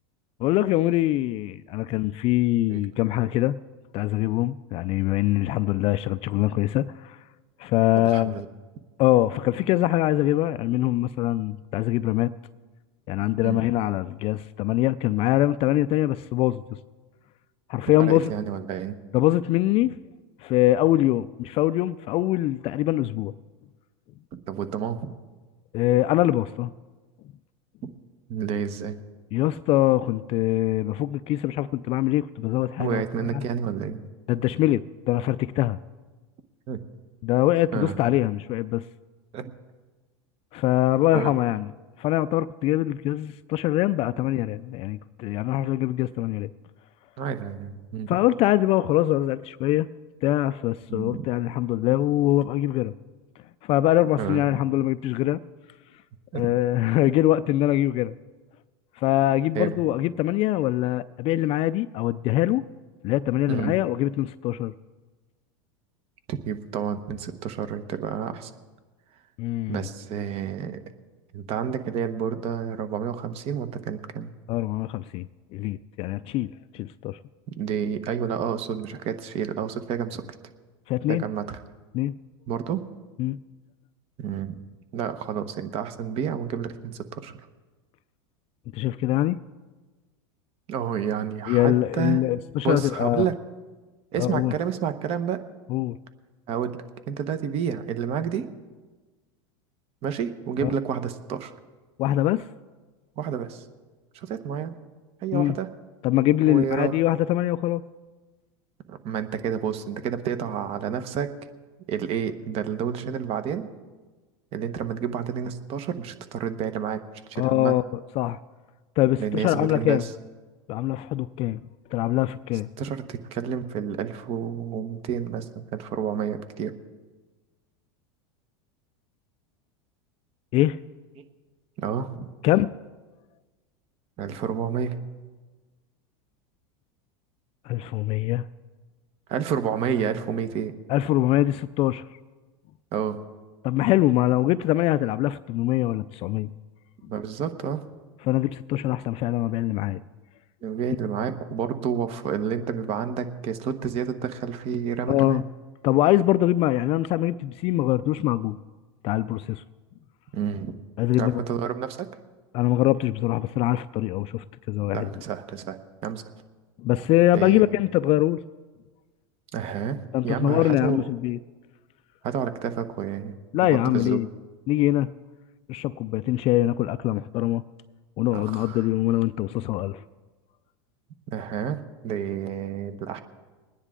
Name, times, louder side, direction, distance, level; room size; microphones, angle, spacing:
voice 1, 0.4-3.6 3.9-7.2 7.6-8.4 9.0-12.3 13.1-16.6 17.7-18.3 19.1-20.0 20.4-23.3 25.7-26.7 29.3-33.0 33.3-33.4 34.3-35.8 37.2-38.8 40.5-41.7 42.0-46.5 48.1-49.9 50.2-52.9 53.6-55.4 56.3-58.1 59.0-62.6 63.0-64.7 69.4-69.8 74.5-75.3 75.5-77.2 80.9-81.2 81.9-82.1 83.2-83.4 88.7-89.4 91.5-93.3 94.2-94.5 95.7-96.0 100.6-100.7 102.0-102.5 105.3-105.5 106.0-107.8 117.4-117.8 118.2-118.4 119.0-120.0 120.7-121.6 121.9-122.7 130.5-130.8 132.4-132.7 137.7-138.4 140.9-142.0 143.6-146.5 148.3-150.0 155.1-155.4 155.8-158.6 159.0-159.6 161.0-161.4 162.5-165.1 166.8-168.4 170.1-171.4 173.5-174.3 174.7-175.1 175.7-177.6 178.2-180.0, left 15 dB, 45° left, 0.4 m, -23 dB
voice 2, 8.0-8.5 13.4-13.6 18.0-19.0 24.5-25.1 27.8-27.9 28.3-29.0 32.8-34.0 36.7-36.8 37.7-37.9 39.3-39.5 41.1-41.3 47.2-48.2 50.9-51.3 54.2-54.4 56.3-56.5 59.5-59.9 63.5-63.7 66.3-68.5 69.7-70.8 71.3-74.3 77.5-80.2 81.1-81.6 82.5-82.8 84.2-84.6 84.9-87.3 90.7-92.2 92.6-93.3 94.1-95.4 96.5-98.5 100.0-101.5 103.2-103.6 104.1-104.8 105.2-105.7 106.5-107.0 108.9-111.3 111.9-113.7 114.5-117.0 117.3-117.7 119.2-120.1 122.8-126.7 131.8-132.3 134.2-135.0 139.3-140.8 142.9-143.2 147.1-147.8 150.6-155.4 160.3-160.7 161.2-162.1 164.9-165.8 166.0-166.2 167.3-167.7 169.5-170.0 170.2-171.1 172.2-173.4 173.9-174.2 178.3-178.9 181.3-183.2, right 8 dB, 45° right, 1.1 m, -29 dB
21.5 x 10.0 x 3.7 m
supercardioid pair, 115°, 14 cm